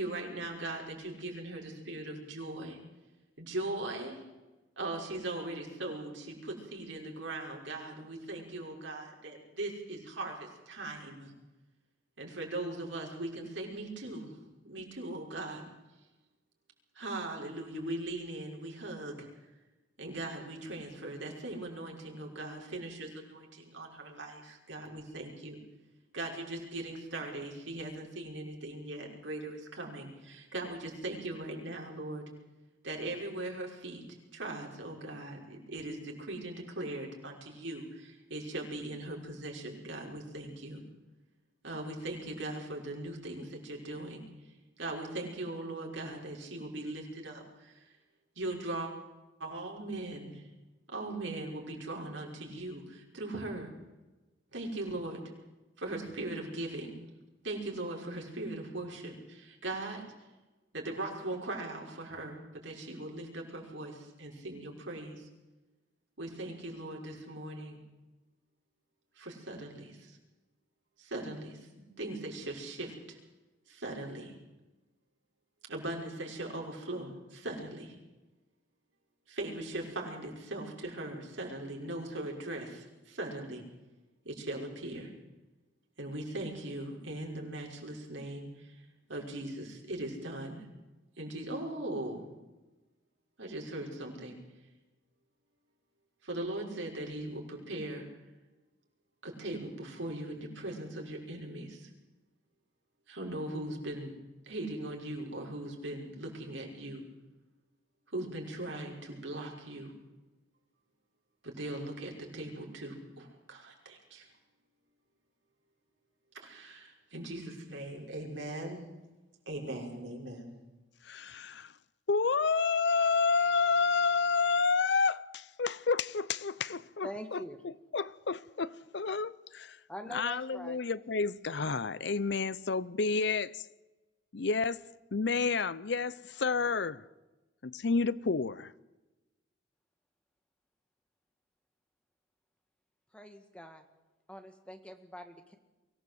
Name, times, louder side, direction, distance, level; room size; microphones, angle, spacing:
voice 1, 0.0-2.8 3.4-4.2 4.8-11.3 12.2-14.3 14.6-15.6 16.9-19.3 20.0-25.6 26.1-32.2 32.8-34.0 34.3-40.8 41.6-44.3 44.8-47.8 48.4-48.9 49.4-50.4 50.9-53.7 54.5-55.2 55.8-56.9 57.4-60.0 60.7-65.3 66.2-67.8 69.2-70.2 71.0-73.2 73.7-74.4 75.7-78.0 79.3-83.6 84.2-85.1 86.0-88.8 89.1-90.7 91.2-92.3 93.4-94.4 96.2-98.1 99.2-101.9 103.1-104.1 104.4-107.0 108.1-110.0 111.4-114.3 116.3-118.9 119.5-120.6, right 2 dB, 85° right, 5.8 m, -40 dB
voice 2, 121.0-121.7 122.1-129.8 130.1-133.7 134.3-137.1 137.6-138.7, left 4 dB, 65° left, 0.6 m, -30 dB
voice 3, 127.0-127.6 129.9-130.8 143.1-143.8 144.3-145.6, equal, 5° left, 1.7 m, -44 dB
23.5 x 17.0 x 8.0 m
head